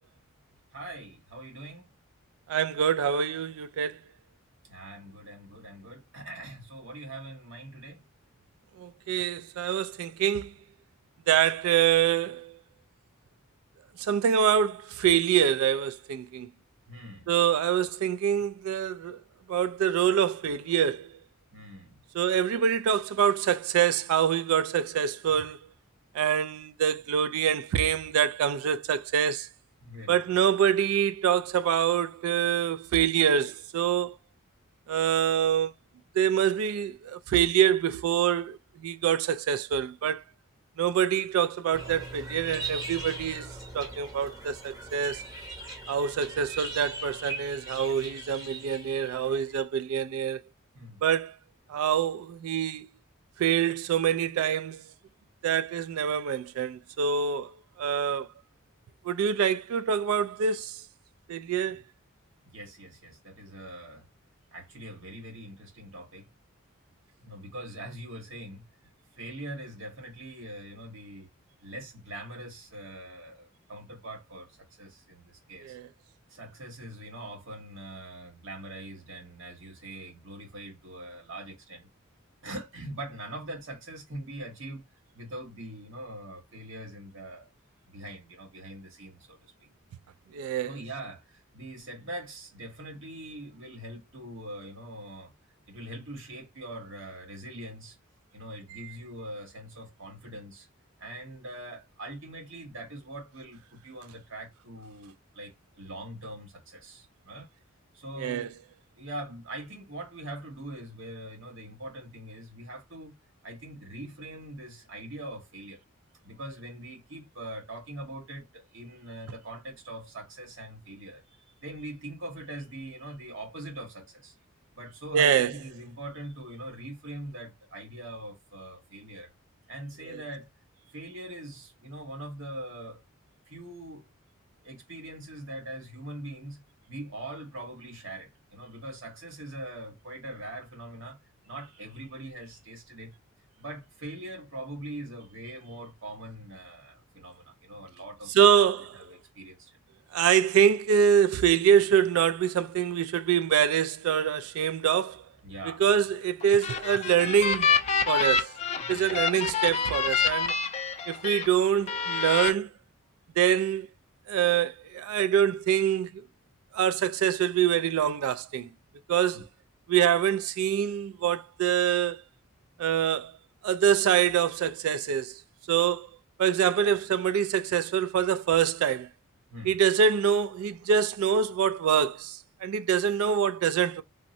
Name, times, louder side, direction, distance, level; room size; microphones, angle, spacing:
voice 1, 0.7-1.9 4.6-8.0 16.9-17.3 21.5-22.0 29.8-30.2 50.7-51.0 61.7-61.8 62.4-64.1 64.5-66.3 67.2-68.6 69.2-71.3 71.6-75.8 76.3-81.9 82.4-84.8 85.1-87.5 87.9-89.5 90.6-95.3 95.7-98.0 98.3-100.7 101.0-107.5 107.9-108.5 109.0-113.1 113.4-115.8 116.2-124.3 124.7-129.3 129.7-130.5 130.9-133.0 133.5-134.1 134.6-136.6 136.9-141.2 141.4-143.1 143.6-148.3 148.6-148.7 149.0-149.8 155.4-155.8 158.9-159.2 169.3-169.4 179.5-179.8, right 1 dB, 60° right, 1.1 m, -42 dB
voice 2, 2.5-4.0 8.8-10.5 11.3-12.5 14.0-16.5 17.3-19.2 19.5-21.1 22.1-25.6 26.1-29.5 30.1-34.1 34.9-35.7 36.2-40.2 40.8-45.2 45.9-50.4 51.0-51.3 51.7-52.9 53.4-54.8 55.4-58.3 59.0-60.8 61.3-61.8 75.6-75.9 90.3-90.7 98.7-98.9 108.2-108.5 125.1-125.5 130.1-130.2 148.4-149.0 150.1-155.2 155.6-157.7 158.1-158.5 158.9-160.6 161.1-162.7 163.4-163.9 164.3-166.2 166.7-168.7 169.1-169.5 169.9-172.2 172.8-173.3 173.6-175.3 175.7-176.1 176.4-179.1 179.6-184.0, right 8 dB, 85° right, 0.3 m, -25 dB
sound 1, 41.7-49.6, right 2 dB, 15° right, 0.8 m, -40 dB
sound 2, 156.4-161.5 161.9-162.5, left 5 dB, 30° left, 0.3 m, -27 dB
3.5 x 2.0 x 2.6 m
head